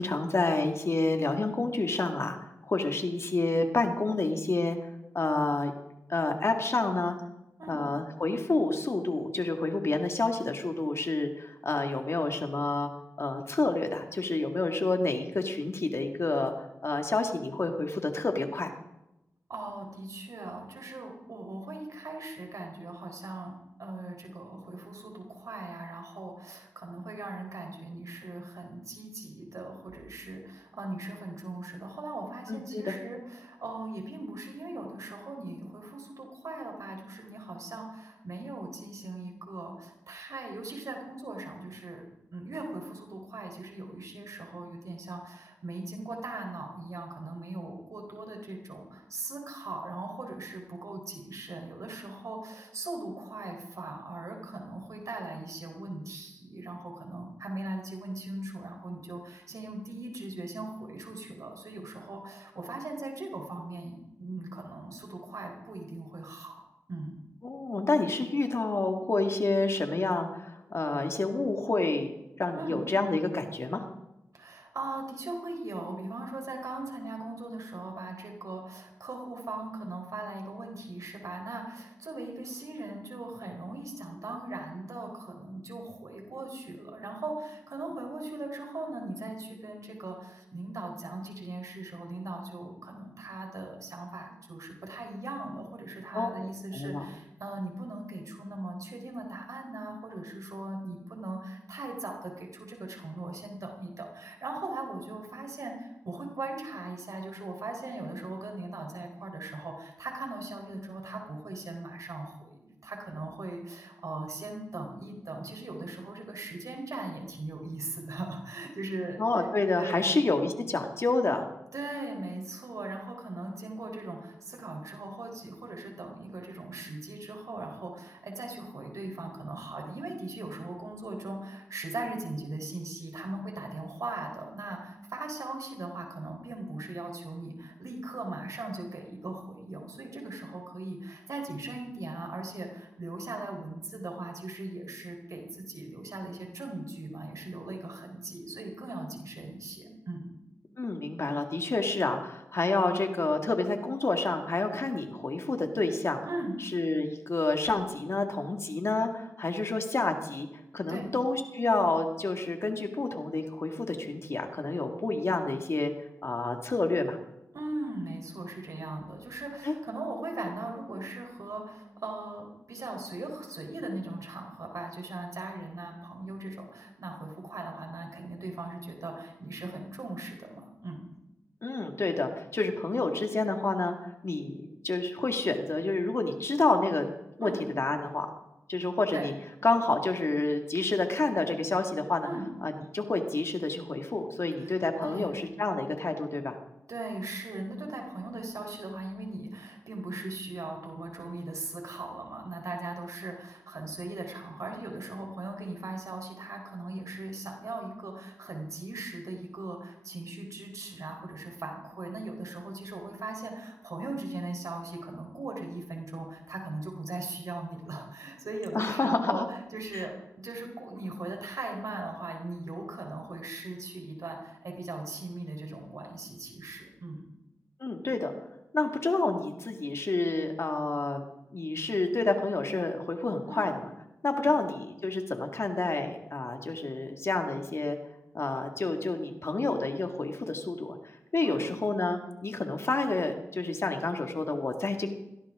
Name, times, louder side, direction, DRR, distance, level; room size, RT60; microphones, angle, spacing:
voice 1, 0.0-4.8 5.1-5.7 6.1-7.2 7.7-12.9 13.2-18.7 32.5-32.9 67.4-72.1 72.4-73.8 96.1-96.3 96.7-97.1 119.2-121.5 150.8-156.2 156.6-160.5 160.7-165.9 166.2-167.2 169.6-169.7 181.6-187.1 187.4-187.5 187.8-188.3 188.7-189.3 189.6-192.3 192.6-196.6 218.7-219.5 219.9-220.0 227.8-228.3 228.7-231.2 231.5-233.9 234.2-238.0 238.3-241.0 241.3-245.1, left 3 dB, 55° left, 5 dB, 2.0 m, -29 dB
voice 2, 19.5-23.5 23.8-66.6 66.9-67.2 72.5-72.8 74.3-119.5 119.8-120.1 121.7-150.3 156.2-156.6 160.9-161.1 167.5-181.1 187.4-187.6 189.1-189.3 192.2-192.5 194.5-194.7 195.0-195.4 196.9-227.2 233.5-233.6 234.4-234.5 241.4-241.6, right 2 dB, 80° right, 2 dB, 4.0 m, -39 dB
21.5 x 17.0 x 3.7 m, 0.91 s
cardioid pair, 60°, 5 cm